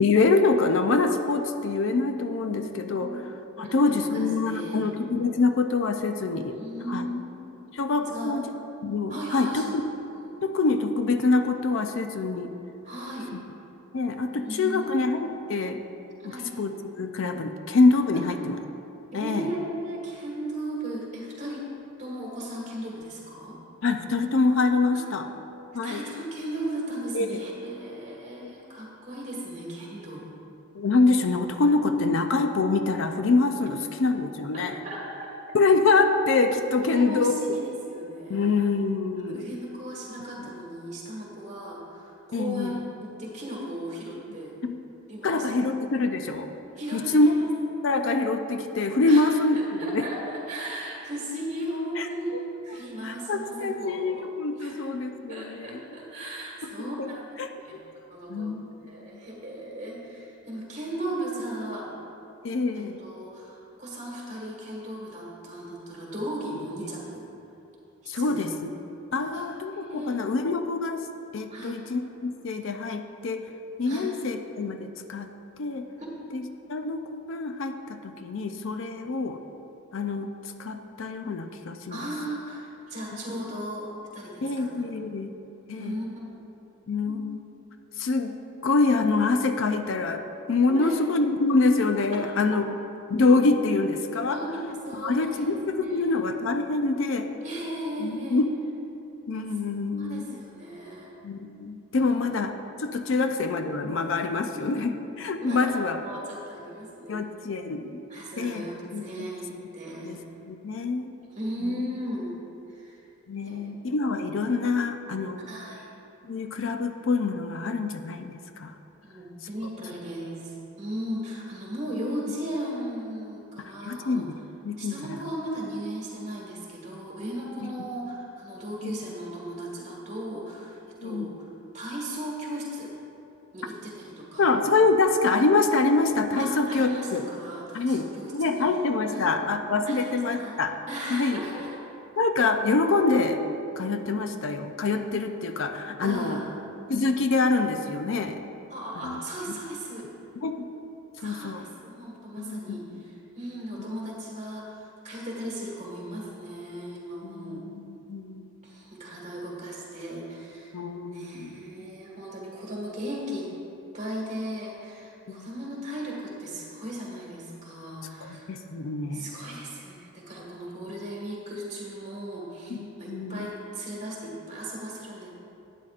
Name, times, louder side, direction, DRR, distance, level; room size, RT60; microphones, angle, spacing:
voice 1, 0.0-3.1 3.6-6.6 6.9-7.1 7.7-8.6 8.8-9.6 10.4-12.5 13.9-15.8 16.2-18.6 19.1-19.5 23.8-25.2 25.7-26.0 27.1-27.4 28.4-28.5 30.7-34.7 35.5-37.3 38.3-39.6 42.3-42.7 44.6-44.8 45.2-46.5 46.9-47.3 47.8-50.1 52.0-52.1 53.0-55.8 57.0-57.1 57.4-57.5 58.3-58.6 62.4-63.0 68.1-68.7 69.1-71.1 71.3-73.5 73.8-75.3 75.6-75.9 76.3-76.4 76.7-79.4 79.9-82.1 84.4-85.3 85.7-85.9 86.9-87.4 88.0-88.4 88.6-90.2 90.5-92.6 93.1-94.4 95.0-97.3 98.0-98.4 99.3-100.2 101.2-106.0 107.1-108.0 108.4-108.6 108.9-109.6 109.9-110.2 110.5-111.1 113.3-115.5 116.3-118.7 123.6-125.0 128.8-128.9 131.0-131.3 134.4-137.2 137.7-140.7 141.1-141.4 142.2-143.4 143.8-146.4 146.9-148.4 149.0-149.2 150.4-150.7 151.2-151.6 152.4-153.0 157.2-158.5 160.7-161.6 165.3-165.5 168.2-169.3 172.7-173.5, left 3 dB, 60° left, 7 dB, 0.5 m, -25 dB
voice 2, 3.6-4.8 6.6-7.5 8.0-8.3 9.1-9.7 10.1-10.4 12.8-13.3 14.3-15.1 16.2-16.6 18.2-18.5 19.1-21.7 22.0-23.6 24.9-25.1 25.8-30.3 34.5-35.3 36.8-38.5 39.3-44.6 45.1-45.5 46.8-47.5 49.0-49.3 49.5-54.3 54.6-54.8 55.3-57.2 57.6-57.8 58.1-58.5 58.8-61.9 62.7-67.3 68.2-68.5 69.2-69.4 69.7-70.2 71.5-71.8 73.9-74.2 76.0-76.1 81.9-84.8 85.8-86.3 86.9-87.2 90.7-91.0 94.3-95.4 95.8-96.0 97.4-98.4 100.0-101.1 102.1-102.3 103.1-103.3 104.5-104.9 105.4-105.8 106.0-107.2 108.1-110.2 111.3-112.4 112.7-113.0 113.4-113.7 115.5-115.9 119.0-124.3 124.8-132.9 133.5-134.5 136.4-138.7 139.1-139.4 139.9-140.6 140.9-141.8 146.0-146.5 148.7-150.1 151.2-157.7 158.6-160.7 161.1-163.5 163.9-168.6 169.1-175.3, right 1 dB, 35° right, -2 dB, 1.7 m, -36 dB
11.5 x 9.0 x 2.5 m, 2.9 s
head